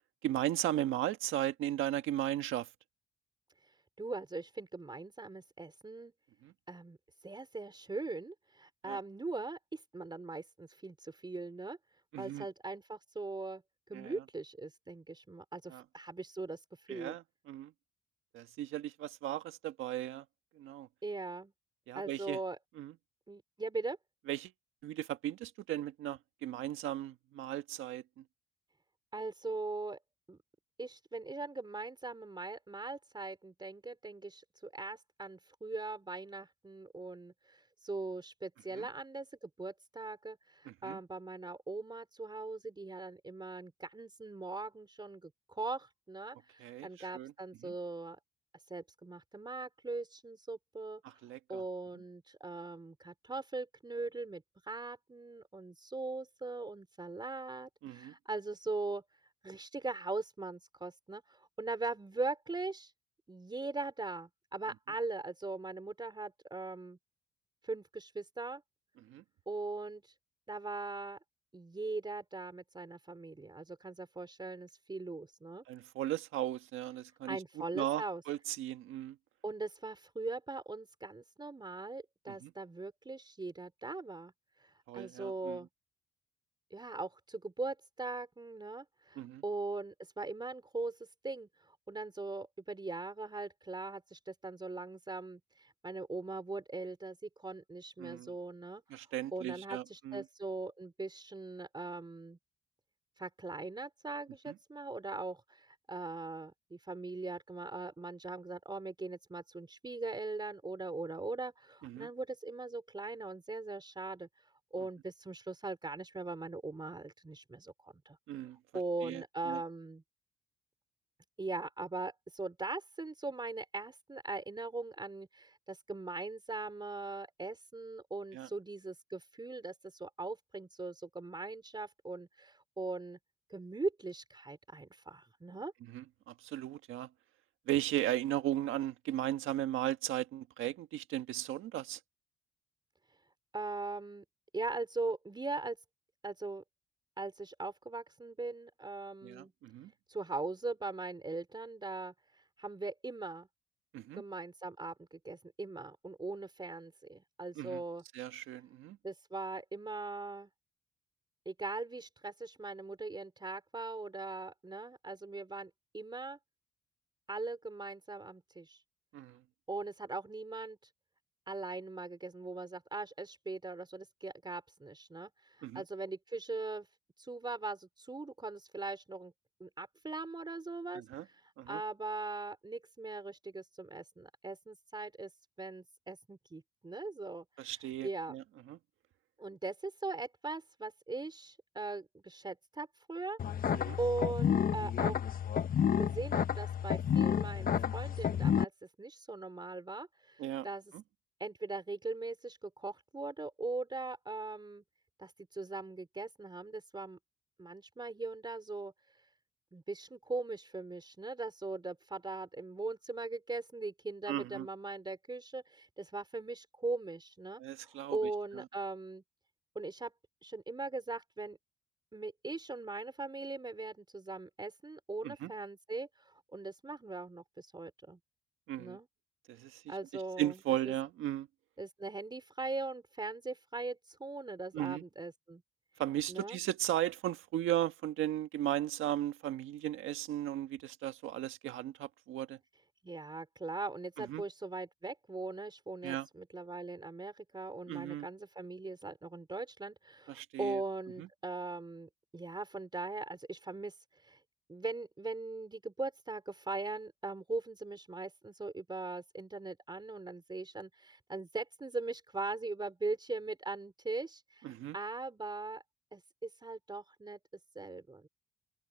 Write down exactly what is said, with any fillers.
Gemeinsame Mahlzeiten in deiner Gemeinschaft? Du, also ich finde gemeinsames Essen, Mhm. ähm, sehr, sehr schön. Ja. Ähm, nur isst man dann meistens viel zu viel, ne? Weil's Mhm. halt einfach so Ja, ja. gemütlich ist, denke ich ma also f Ja. habe ich so das Gefühl. Ja, mhm. Da ist sicherlich was Wahres dabei, ja, genau. Ja, Ja, welche also mhm. hm ja, bitte? Welche Gefühle verbindest du denn mit 'ner gemeinsamen Mahlzeiten? Also, hm, ich wenn ich an gemeinsame Meil Mahlzeiten denke, denke ich zuerst an früher Weihnachten und so Mhm. spezielle Anlässe, Geburtstage, Mhm. ähm, bei meiner Oma zu Hause. Die hat dann immer 'n ganzen Morgen schon gekocht, ne? Okay, Dann gab's schön. dann Mhm. so selbstgemachte Marklöschensuppe Ach, lecker. Mhm. und, ähm, Kartoffelknödel mit Braten und Soße und Salat. Mhm. Also, so richtige Hausmannskost, ne? Und da war wirklich jeder da, aber Mhm. alle. Also, meine Mutter hat, ähm, fünf Geschwister Mhm. und da war jeder da mit seiner Familie. Also, kannst dir vorstellen, ist viel los, ne? Ein volles Haus, ja, das kann ich Ein gut volles Haus. nachvollziehen. Mhm. Und es war früher bei uns ganz normal, dass Mhm. da wirklich jeder da war. Toll, ja. Also Mhm. ja, auch zu Geburtstagen, ne? Mhm. Und es war immer 'n großes Ding. Und dann so über die Jahre halt, klar, hat sich das dann so langsam meine Oma wurde älter, sie konnte nicht mehr Mhm. so, ne? Und dann Verständlich, hat ja. sich Mhm. das so 'n bisschen, ähm, verkleinert, sage ich Mhm. jetzt mal. Oder auch, äh, die Familie hat gemei äh, manche haben gesagt: „Oh, wir gehen jetzt mal zu 'n Schwiegereltern“, oder, oder, oder. Und Mhm. dann wurde es immer so kleiner und sehr, sehr schade. Und Mhm. bis zum Schluss halt gar nicht mehr, weil meine Oma halt nicht mehr so konnte. Mhm, verstehe, Und, ja. ähm ja, aber so das sind so meine ersten Erinnerungen an das gemeinsame Essen und Ja. so dieses Gefühl, dass das so aufbringt, so so Gemeinschaft und und Gemütlichkeit einfach, ne? Mhm, absolut, ja. Welche Erinnerungen an gemeinsame Mahlzeiten prägen dich denn besonders? Ähm, ja, also wir als also als ich aufgewachsen bin, Ja, ähm, mhm. zu Hause bei meinen Eltern, da haben wir immer Mhm. gemeinsam Abend gegessen, immer und ohne Fernseh. Mhm, Also, sehr schön. Mhm. das war immer egal wie stressig meine Mutter ihren Tag war oder ne? Also, wir waren immer alle gemeinsam am Tisch. Mhm. Und es hat auch niemand alleine mal gegessen, wo man sagt: „Ah, ich esse später“ oder so, das g gab's nicht, ne? Mhm. Also, wenn die Küche f zu war, war sie zu. Du konntest vielleicht noch 'n 'n Apfel haben oder so was, Mhm, mhm. aber nix mehr Richtiges zum Essen. Essenszeit ist, wenn's Essen gibt, ne, so. Verstehe, Ja. ja. Mhm. Und das ist so etwas, was ich, äh, geschätzt habe früher und, äh, auch gesehen habe, dass bei vielen meinen Freundinnen damals das nicht so normal war, Ja, dass es mhm. entweder regelmäßig gekocht wurde oder, ähm, dass die zusammen gegessen haben. Das war m manchmal hier und da so 'n bisschen komisch für mich, ne, dass so der Vater hat im Wohnzimmer gegessen, die Kinder mit der Mhm. Mama in der Küche. Das war für mich komisch, ne? Das glaube ich, Und, ja. ähm und ich habe schon immer gesagt, wenn mi ich und meine Familie, wir werden zusammen essen ohne Mhm. Fernseh und das machen wir auch noch bis heute, Mhm. ne? Das ist sicherlich Also, das sinnvoll, ist ja. Mhm. ist 'ne handyfreie und fernsehfreie Zone, das Mhm. Abendessen, Vermisst du ne? diese Zeit von früher, von den gemeinsamen Familienessen und wie das da so alles gehandhabt wurde? Ja, klar. Und jetzt halt, wo Mhm. ich so weit weg wohne ich wohne Ja. jetzt mittlerweile in Amerika und meine Mhm. ganze Familie ist halt noch in Deutschland. Verstehe. Und, Mhm. ähm, ja, von daher also, ich vermisse wenn wenn die Geburtstage feiern, ähm, rufen sie mich meistens so übers Internet an und dann sehe ich dann dann setzen sie mich quasi über Bildschirm mit an 'n Tisch, Mhm. aber es ist halt doch nicht dasselbe.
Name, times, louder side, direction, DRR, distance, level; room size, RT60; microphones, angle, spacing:
voice 1, 0.2-2.7 6.4-6.5 8.8-9.0 12.1-12.4 13.9-14.2 15.7-15.8 16.9-17.7 18.3-20.2 20.6-20.9 21.9-22.4 22.8-22.9 24.3-24.5 24.8-28.0 38.8-38.9 40.8-41.0 46.6-47.3 47.6-47.7 51.0-51.6 57.8-58.1 69.1-69.2 75.7-79.2 82.3-82.5 84.9-85.6 89.2-89.4 98.0-98.3 98.9-100.2 104.5-104.6 111.8-112.1 118.3-118.6 119.0-119.6 128.3-128.5 135.9-137.1 137.7-142.0 149.2-149.9 153.9-154.2 157.6-157.8 158.1-159.0 169.1-169.4 175.6-175.8 180.9-181.2 181.6-181.8 187.6-188.8 193.9-194.0 200.4-200.6 200.9-201.0 214.3-214.7 217.6-218.6 225.2-225.5 228.7-229.0 229.5-229.8 230.1-231.5 234.7-235.0 236.0-242.6 244.3-244.4 246.0-246.3 247.9-248.3 250.3-250.8 251.2-251.3 264.6-265.0, right 13 dB, 85° right, 1.6 m, -36 dB
voice 2, 4.0-6.1 6.7-7.0 7.2-11.8 12.2-13.6 13.9-16.6 16.9-17.1 21.0-21.5 21.9-22.6 23.3-24.0 29.1-30.0 30.3-30.4 30.8-48.2 48.7-51.0 51.5-59.0 59.4-62.9 63.3-67.0 67.6-68.6 69.5-70.1 70.5-71.2 71.5-75.6 77.3-78.2 79.4-84.3 84.6-85.7 86.7-91.0 91.2-102.4 103.2-114.3 114.7-118.2 118.7-120.0 121.4-133.2 133.5-135.7 143.5-144.2 144.5-145.8 146.2-146.6 147.2-149.5 150.1-153.5 154.1-158.0 159.0-160.5 161.4-166.4 167.3-168.8 169.7-170.8 171.5-176.9 177.2-179.3 179.6-181.0 181.3-185.3 185.6-187.7 188.0-188.3 189.4-193.4 194.0-195.2 195.8-198.7 199.0-200.9 201.4-204.8 205.2-207.2 207.6-208.9 209.7-219.2 219.7-220.1 220.4-221.6 222.1-228.2 228.8-229.1 229.9-230.6 230.8-230.9 231.8-235.6 236.3-236.6 243.0-254.4 254.7-265.8 266.1-267.4 267.7-268.3, right 3 dB, 20° right, 4.8 m, -40 dB
sound 1, 193.4-198.6, left 8 dB, 45° left, 0.9 m, -30 dB
open air
cardioid pair, 90°, 20 cm